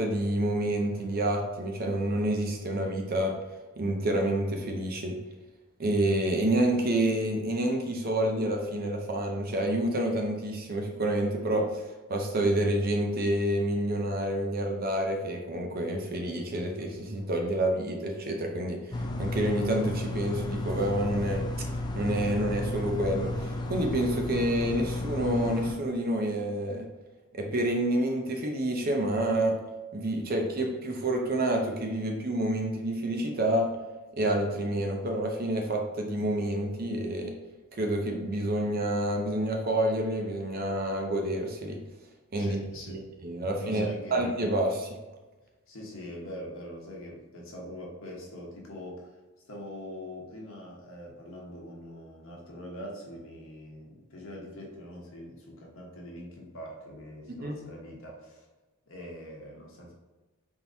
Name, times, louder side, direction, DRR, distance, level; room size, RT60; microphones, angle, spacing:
voice 1, 0.0-3.4 3.8-5.2 5.8-11.8 12.1-21.5 22.0-26.9 27.3-29.6 29.9-33.7 34.1-37.3 37.7-41.8 42.3-45.0 57.4-57.6, right 1 dB, 40° right, 2 dB, 0.6 m, -28 dB
sound 1, 18.9-25.7, left 1 dB, 20° left, 0.4 m, -33 dB
voice 2, 42.4-43.0 43.4-44.3 45.7-49.1 49.5-58.5 58.9-59.9, equal, 60° left, -2 dB, 1.1 m, -43 dB
4.4 x 3.7 x 2.7 m, 1.2 s
head